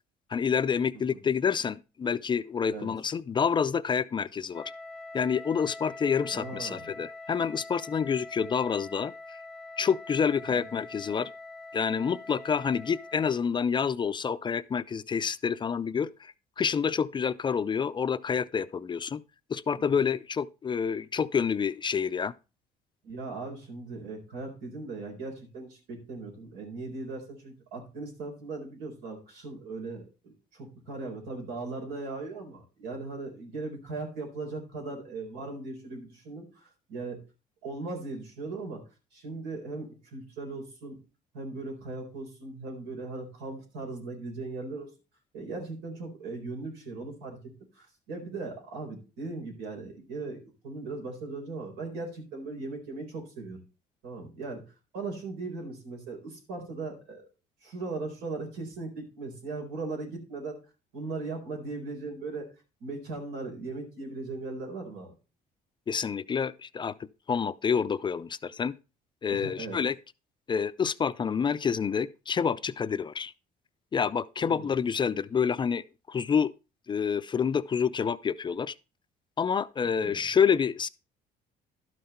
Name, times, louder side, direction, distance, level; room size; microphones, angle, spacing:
voice 1, 0.3-4.7 5.1-9.4 9.8-11.3 11.7-19.2 19.5-22.3 65.9-66.9 67.3-68.7 69.2-70.0 70.5-73.3 73.9-76.5 76.9-78.7 79.4-80.9, left 6 dB, 30° left, 0.4 m, -28 dB
Wind instrument woodwind instrument, 4.5-13.4, left 3 dB, ahead, 0.7 m, -44 dB
voice 2, 6.3-6.9 10.5-10.6 19.8-20.0 23.0-37.2 37.6-38.8 39.1-41.0 41.3-44.9 45.3-47.4 47.8-53.6 54.0-54.6 54.9-57.2 57.6-60.6 60.9-62.5 62.8-65.1 69.3-69.8 74.4-74.7 79.8-80.2, right 3 dB, 90° right, 4.1 m, -38 dB
12.0 x 5.7 x 4.3 m
cardioid pair, 110°, 17 cm